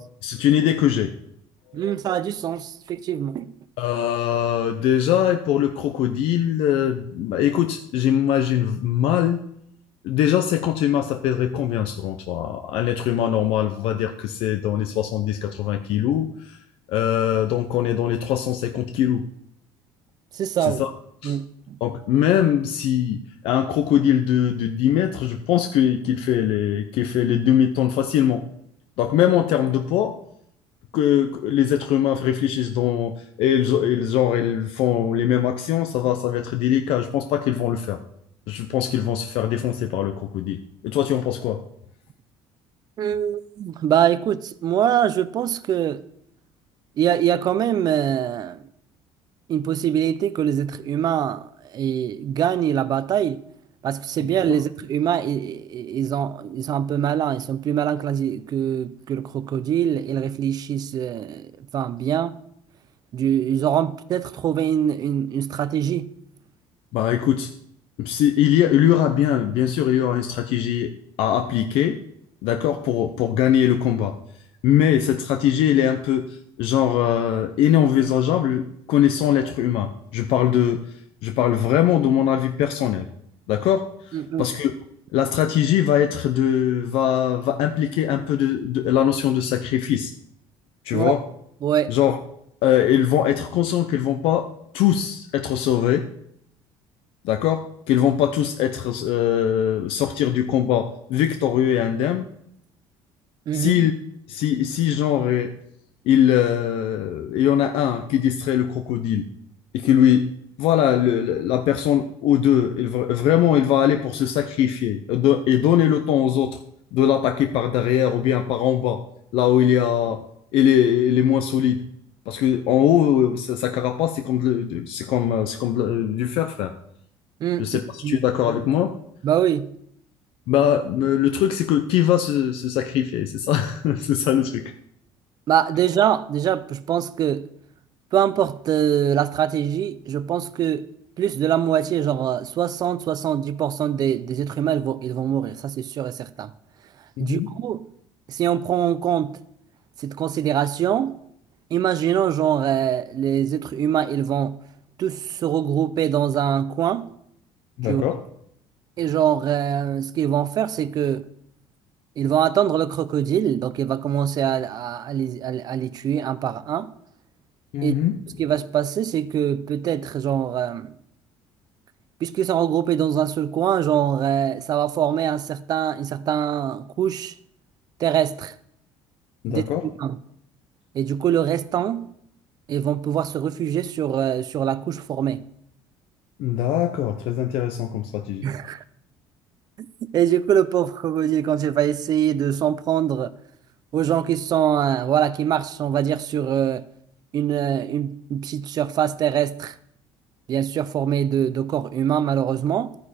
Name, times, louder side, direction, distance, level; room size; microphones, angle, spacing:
voice 1, 0.2-1.1 1.7-1.8 3.8-9.4 10.0-16.6 16.9-19.3 20.6-20.9 21.2-21.4 21.8-28.4 29.0-30.1 30.9-38.0 38.5-41.6 54.5-54.6 66.9-67.5 68.0-70.9 71.2-72.0 72.4-74.2 74.6-80.8 81.2-83.1 83.5-84.7 85.1-90.1 90.8-91.2 91.9-92.2 92.6-94.5 94.7-96.1 97.2-102.3 103.5-103.9 104.3-105.5 106.1-109.2 109.7-110.3 110.6-116.6 116.9-119.0 119.3-120.2 120.5-121.8 122.3-126.7 127.6-128.9 130.5-134.6 147.2-147.5 157.8-158.2 167.7-168.2 179.4-179.8 186.4-188.4, left 10 dB, 70° left, 0.7 m, -21 dB
voice 2, 1.7-3.5 20.3-20.8 21.2-21.8 43.0-46.0 47.0-48.6 49.5-53.4 53.8-61.5 61.7-62.4 63.1-66.1 84.1-84.5 90.9-91.1 91.6-91.9 103.5-103.9 127.4-128.2 129.2-129.7 135.5-137.5 138.1-140.9 141.2-146.5 147.2-147.8 148.3-149.4 150.0-151.2 151.7-154.6 155.0-157.1 157.9-158.0 159.0-161.3 162.2-166.9 167.8-167.9 168.4-170.9 172.2-177.3 178.0-178.5 179.5-180.2 180.9-182.1 182.7-185.4 188.4-188.8 189.8-193.3 193.9-196.8 197.3-199.7 200.5-203.0, right 10 dB, 40° right, 0.5 m, -23 dB
12.5 x 9.5 x 4.3 m
cardioid pair, 140°, 10 cm